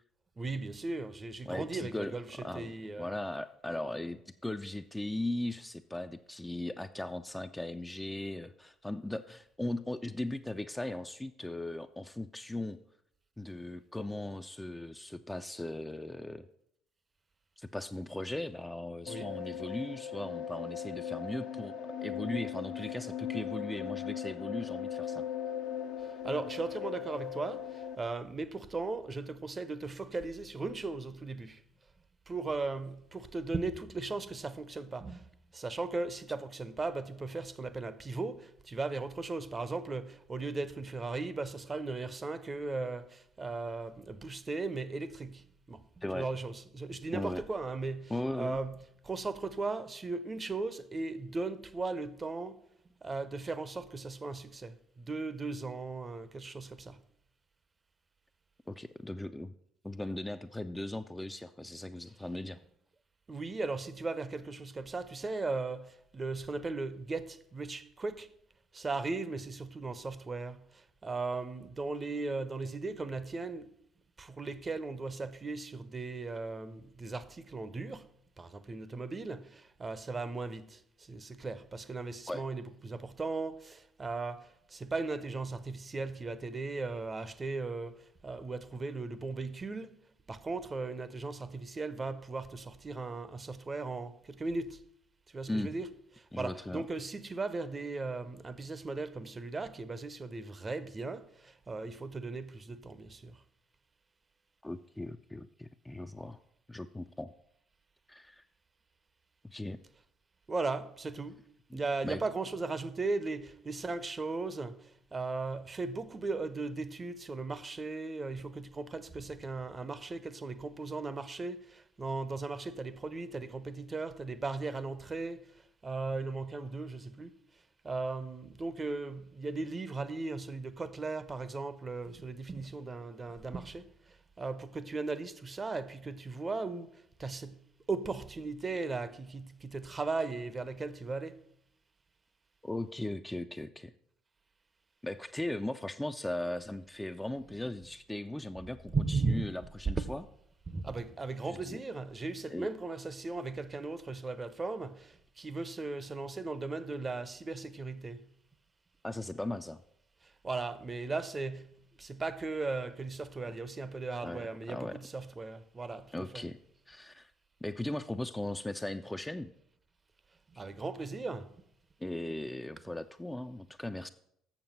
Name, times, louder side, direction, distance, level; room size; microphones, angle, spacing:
voice 1, 0.4-3.1 19.1-19.3 26.0-31.7 32.3-35.3 35.5-45.9 46.1-52.6 53.0-57.1 63.3-68.3 68.7-73.7 74.2-94.8 95.3-95.9 96.2-103.4 110.5-127.4 127.8-141.5 148.9-149.5 149.9-150.1 150.7-158.3 160.2-166.5 170.5-171.6, right 3 dB, 25° right, 0.6 m, -37 dB
voice 2, 1.5-2.7 3.0-12.8 13.4-16.5 17.6-21.7 22.0-25.3 46.0-46.3 47.1-47.4 48.1-48.6 58.7-59.5 59.8-62.6 82.3-82.4 95.5-95.7 96.3-96.8 104.6-106.4 106.7-107.3 108.1-108.4 109.4-109.8 111.7-112.2 142.6-143.9 145.0-150.2 151.4-151.8 152.5-152.7 159.0-159.8 164.2-165.0 166.1-166.6 166.9-167.3 167.6-169.5 172.0-174.1, left 1 dB, 10° left, 0.4 m, -38 dB
sound 1, 19.1-27.9, left 9 dB, 60° left, 0.6 m, -38 dB
7.4 x 7.0 x 6.4 m
figure-of-eight pair, 50°, 0 cm